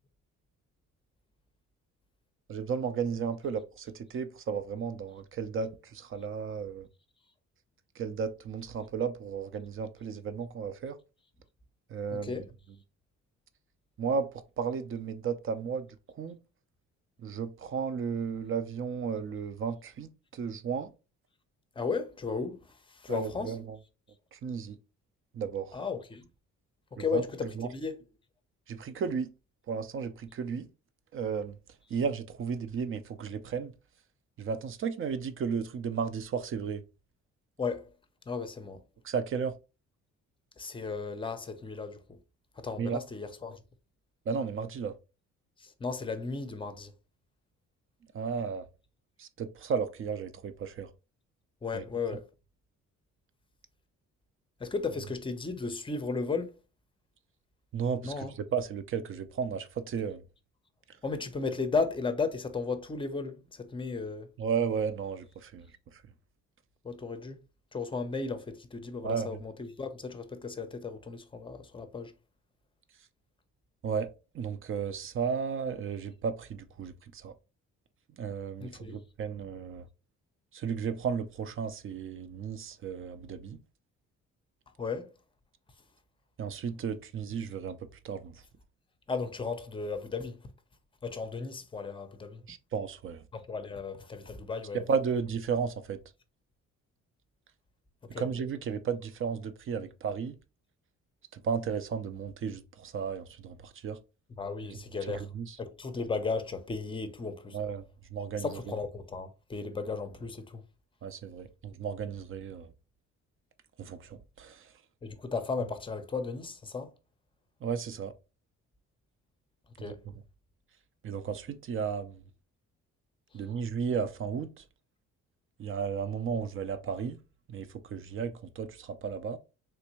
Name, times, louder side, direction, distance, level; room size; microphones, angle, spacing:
voice 1, 2.5-6.9 8.0-11.0 11.9-12.3 14.0-15.9 16.1-16.4 17.2-20.9 23.1-23.8 24.3-24.8 25.3-25.7 27.1-27.2 27.6-27.7 28.7-29.3 29.7-30.7 31.1-31.6 31.9-33.7 34.4-36.8 39.0-39.5 42.8-43.0 44.3-45.0 48.1-48.7 49.2-50.9 51.7-51.8 57.7-58.3 58.5-60.2 64.4-66.0 69.0-69.3 73.8-74.1 74.3-77.3 78.2-79.9 80.5-83.6 86.4-88.4 92.5-93.3 94.7-96.0 98.1-100.4 101.3-104.0 105.1-105.6 107.5-107.8 108.1-108.5 111.0-112.7 113.8-114.7 117.6-118.1 121.0-122.2 123.3-124.6 125.6-127.2 127.5-129.4, right 6 dB, 45° right, 0.5 m, -34 dB
voice 2, 12.1-12.5 21.7-23.6 25.7-26.3 26.9-28.0 37.6-37.9 38.3-38.8 40.6-42.2 42.5-43.6 45.6-46.9 51.6-52.3 54.6-56.6 58.0-58.3 61.0-64.3 66.8-67.4 67.7-72.1 78.6-79.0 84.8-85.1 89.1-90.5 91.0-92.4 93.3-94.9 98.1-98.3 104.4-105.3 105.6-107.6 108.4-110.6 115.0-116.9 119.8-120.0 123.3-123.4 126.3-126.4, left 4 dB, 15° left, 0.6 m, -35 dB
3.4 x 2.6 x 2.9 m
cardioid pair, 90°, 30 cm